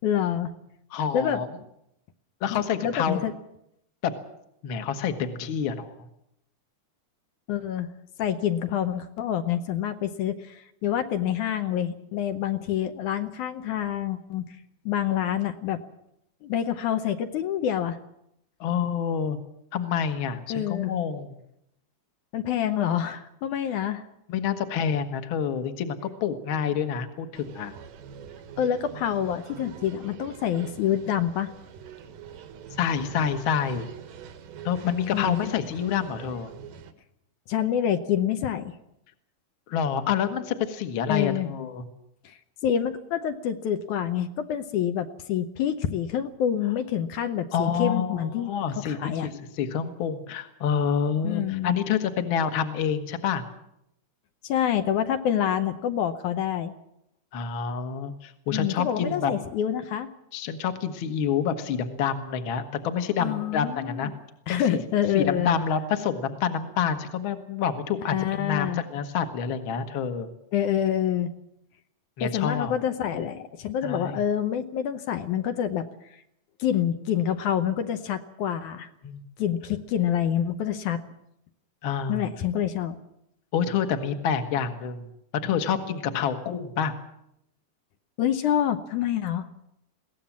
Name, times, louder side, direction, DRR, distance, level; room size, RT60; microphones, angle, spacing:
voice 1, 0.0-0.5 1.1-1.4 2.5-3.3 7.5-7.9 8.2-14.5 14.9-15.8 16.4-18.0 20.5-20.9 22.3-24.1 28.6-31.5 35.1-35.5 37.5-38.8 41.1-41.5 42.2-49.3 51.2-51.8 54.4-56.7 58.5-60.1 63.2-64.1 64.5-65.5 68.0-68.8 70.5-71.3 72.2-76.2 76.6-78.9 79.4-81.0 82.1-83.0 88.2-89.5, left 9 dB, 75° left, 8 dB, 2.3 m, -27 dB
voice 2, 0.9-1.5 2.4-3.3 4.0-4.1 4.6-5.9 18.6-19.4 19.7-21.4 24.3-27.7 32.7-33.9 34.6-36.5 39.7-41.8 47.5-53.4 57.3-59.3 60.3-64.1 64.5-64.8 65.1-70.3 72.2-72.7 73.8-74.2 79.0-79.3 81.8-82.3 83.5-85.1 85.3-86.9, left 7 dB, 50° left, 8 dB, 1.8 m, -28 dB
sound 1, 27.3-36.9, right 7 dB, 85° right, 3.0 m, -44 dB
22.0 x 17.0 x 7.4 m, 0.79 s
omnidirectional pair, 3.7 m